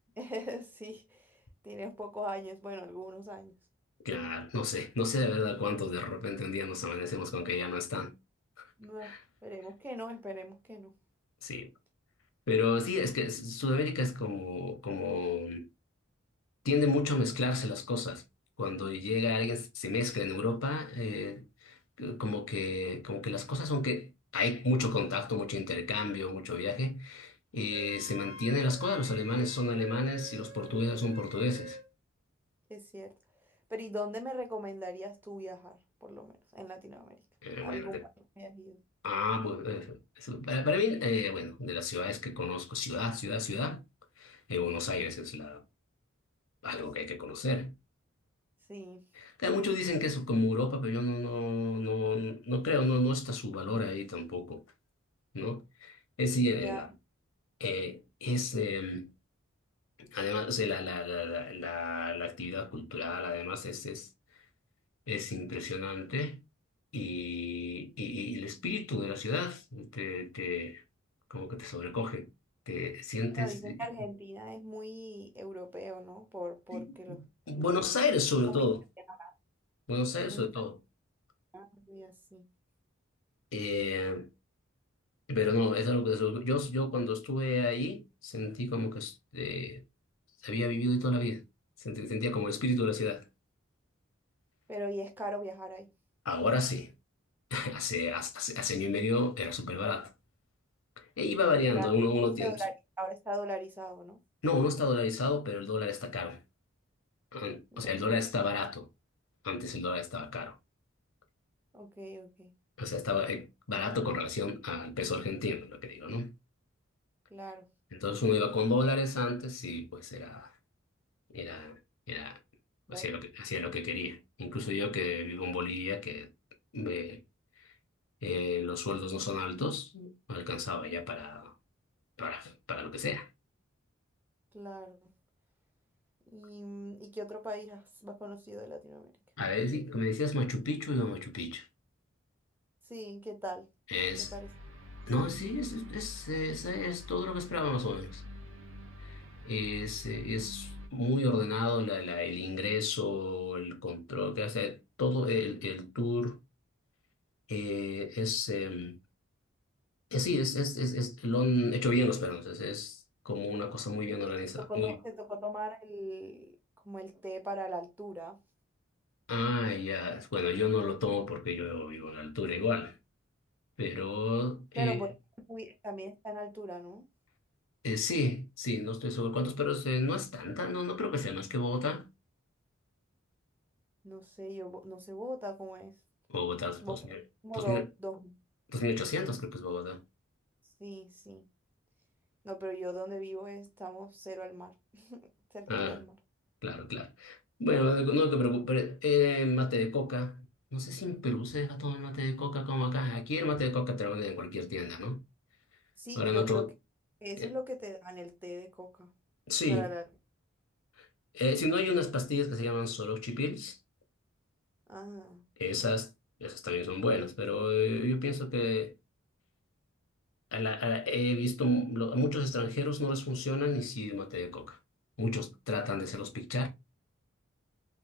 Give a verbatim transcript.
Sí, tienes pocos años, bueno, algunos años. Claro, no sé, no sé de verdad cuántos de repente un día nos amanecemos con que ya no están. No, esperemos que no, esperemos que no. Sí, pero sí, es que Sudamérica es como, como tiende mucho a mezclarse las cosas. Cuando llega alguien, se mezcla en Europa, eh, como que, como que las cosas, aunque hay mucho contacto, mucho intercambio, mucho viaje, eh, se mantienen las cosas. Los alemanes son alemanes y los portugueses son portugueses. Es cierto. Pero ¿y dónde me recomendarías tú viajar, por lo menos, en Latinoamérica? Eh, bueno, Algo de- que hayas ido. ah, pues, eh, eso, para, para mí, eh, bueno, de las ciudades que conozco, ciudad, ciudad, ciudad, eh, Buenos Aires es la, algo que hay que conocer. Sí, Claro, muchos dicen que es como Europa, pero yo no, no, no, no creo, no, no está su valor ahí tampoco, ¿no? Es decir, ya, el- eh, es, eh, además, o sea, la, la, la, la, la- la actividad cultural, además, es, es, es impresionante y, y, y el espíritu de la ciudad te, te, como que te sobrecoge, te bueno, sientes. dicen que Argentina es muy europeo, ¿no? Por, porque los, Buenos los Aires sobre todo, comienzan Buenos Aires sobre todo. y así. Eh, Pero no, es algo que yo, yo cuando estuve ahí sentí como que eh, había vivido ahí toda la vida. Sentí- sentía como el espíritu de la ciudad. Pero y es caro viajar ahí. Ahora sí, hace, hace, hace año y medio era súper barato. E iba variando, Claro, uno, uno se tiene... dolari- ahora está dolarizado, ¿no? No, uno está dolarizado, pero el dólar está caro. Ah, o sea, el dólar está barato. Antes el dólar estaba caro. Ok, ok, O sea, estaba eh, barato con relación al peso argentino, lo que digo, ¿no? claro. Entonces uno iba con dólares antes y pues era... Era, era, hacía Bueno, lo que, hacía lo que quería. Incluso yo que vivo en Bolivia, que eh, eh, los sueldos no son altos, me alcanzaba ya para, para, para lo que sea. claro. ¿Y, y qué otro país has más conocido de Latinoamérica? A ver, si me decías Machu Picchu, yo Machu Picchu. Sí, ¿qué tal? ¿Qué te Es, parece? no, sí, es, es, es, es todo lo que esperaba más o menos. Es, eh, es muy ordenado la, la- el ingreso, el control que hace, todo el, el tour. eh, es, em, Eh, Sí, es, es, es, es- lo han hecho bien los peruanos, es, es como una cosa muy bien Te organizada. tocó, to- Muy, te tocó tomar el, como el té para la altura. ah, ya, bueno, yo no lo tomo porque yo vivo en la altura igual, pero Claro, porque eh, uy, también está en altura, ¿no? eh, sí, sí, no estoy seguro cuántos, pero eh, no es tanta, no, no creo que sea más que Bogotá. No sé, yo, Bo- no sé Bogotá cómo es. Bogotá es dos Bogotá, mil como dos dos, mil dos. dos mil ochocientos creo que es Bogotá. Sí, sí. No, pero yo donde vivo estamos cero al mar, cerquita al Ah, mar. claro, claro. Bueno, no no te preocupes, eh, mate de coca, no sé si en Perú se deja tomar mate de coca como acá, aquí el mate de coca te lo venden en cualquier tienda, ¿no? Sí, Ahora en yo creo otro... que eso es eh, lo que te dan el té de coca. Para Sí, la... eh, si no hay unas pastillas que se llaman Soroxi Pills, Ah, esas, esas también son buenas, pero eh, yo pienso que a la- a la- he visto mu- lo- a muchos extranjeros no les funciona ni si mate de coca. Muchos tratan de se los pichar.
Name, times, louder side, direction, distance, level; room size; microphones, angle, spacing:
voice 1, 0.2-3.5 8.8-9.1 9.4-10.9 32.7-33.1 33.7-37.1 37.6-38.1 38.4-38.8 48.7-49.0 56.5-56.8 73.3-77.2 77.5-77.8 78.5-78.7 79.2-79.3 80.3-80.5 81.5-82.4 94.7-95.9 101.7-101.9 102.4-104.2 107.7-107.9 111.7-112.5 117.3-117.7 122.9-123.1 134.5-135.1 136.3-139.1 142.9-143.7 144.2-144.5 164.1-164.2 164.6-166.6 166.8-168.4 174.8-175.1 175.5-177.1 184.0-186.0 186.8-187.1 187.4-188.4 190.8-191.5 192.4-195.3 195.5-196.1 206.0-206.7 207.2-209.1 209.7-210.0 214.9-215.5, equal, 10° right, 0.5 m, -41 dB
voice 2, 4.0-8.1 9.0-9.2 11.4-11.7 12.5-15.6 16.6-18.2 18.6-24.1 24.3-31.8 37.4-38.0 39.0-43.8 44.2-45.6 46.6-47.7 49.1-54.6 55.3-56.9 57.6-59.1 60.0-64.1 65.1-66.4 66.9-70.8 71.3-72.3 72.7-73.7 76.7-76.8 77.2-78.8 79.9-80.8 83.5-84.3 85.3-89.8 90.4-91.4 91.8-93.2 96.3-96.9 97.5-100.1 101.2-102.6 104.4-106.4 107.3-108.9 109.4-110.5 112.8-116.3 117.9-120.5 121.3-121.8 122.1-122.4 122.9-126.3 126.7-127.2 128.2-131.5 132.2-133.3 139.4-141.7 143.9-144.3 145.1-148.2 149.0-149.1 149.4-156.4 157.5-159.0 160.1-163.0 163.2-164.9 169.3-172.9 173.8-175.0 177.8-182.0 186.3-187.2 187.5-187.8 188.7-190.0 195.7-196.0 196.6-200.4 200.7-205.2 206.2-206.7 207.4-207.5 209.5-209.9 211.3-213.8 215.6-216.1 216.4-218.9 220.5-224.8 225.2-226.7, left 3 dB, 85° left, 0.7 m, -32 dB
Wind instrument woodwind instrument, 27.7-31.9, right 2 dB, 25° right, 0.9 m, -46 dB
sound 1, 143.9-150.9, left 1 dB, 85° right, 1.1 m, -47 dB
3.5 x 2.6 x 2.6 m
head